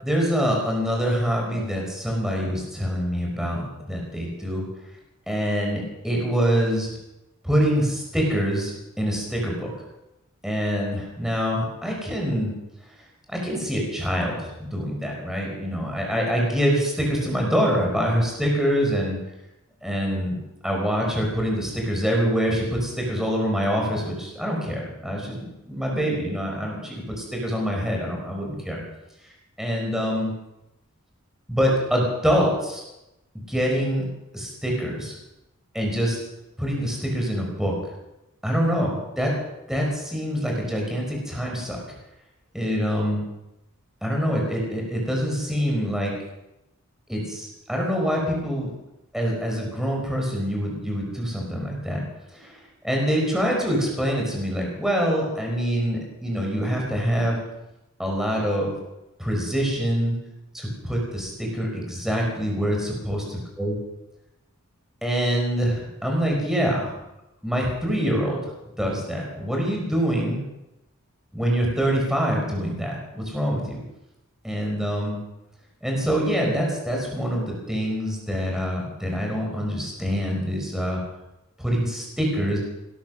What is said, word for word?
There's a another hobby that somebody was telling me about that they do, and it was putting stickers in a sticker book. And now I can I can see a child doing that, right? You know, I, I, I give stickers to my daughter. I buy her stickers and and I watch her putting the stickers everywhere. She puts stickers all over my office, which I don't care. Uh, she's my baby, you know. I, I don't, she can put stickers on my head. I don't. I wouldn't care. And um, but adults getting stickers and just putting the stickers in a book, I don't know. That that seems like a gigantic time suck. It um, I don't know. It it, it it doesn't seem like it's. I don't know why people, as as a grown person, you would you would do something like that. And they tried to explain it to me like, well, I mean, you know, you have to have a lot of precision to put the sticker exactly where it's supposed to go. And I'm like, yeah, my three-year-old does that. What are you doing when you're thirty-five doing that? What's wrong with you? And um, and so yeah, that's that's one of the things that uh, that I don't understand is uh, putting stickers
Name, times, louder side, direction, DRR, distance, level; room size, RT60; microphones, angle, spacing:
voice 1, 0.0-4.7 5.3-6.9 7.4-9.7 10.4-12.5 13.3-19.2 19.8-20.4 20.6-28.8 29.6-30.3 31.5-32.8 33.5-34.0 34.3-35.2 35.7-36.2 36.6-37.7 38.4-39.3 39.7-41.8 42.5-43.2 44.0-46.2 47.1-48.7 49.1-52.0 52.3-57.4 58.0-58.7 59.2-60.2 60.5-63.2 63.6-63.7 65.0-66.9 67.4-68.4 68.8-70.4 71.3-73.8 74.4-75.2 75.8-81.0 81.6-82.6, equal, ahead, -1 dB, 4.9 m, -25 dB
18.5 x 12.0 x 6.3 m, 0.92 s
head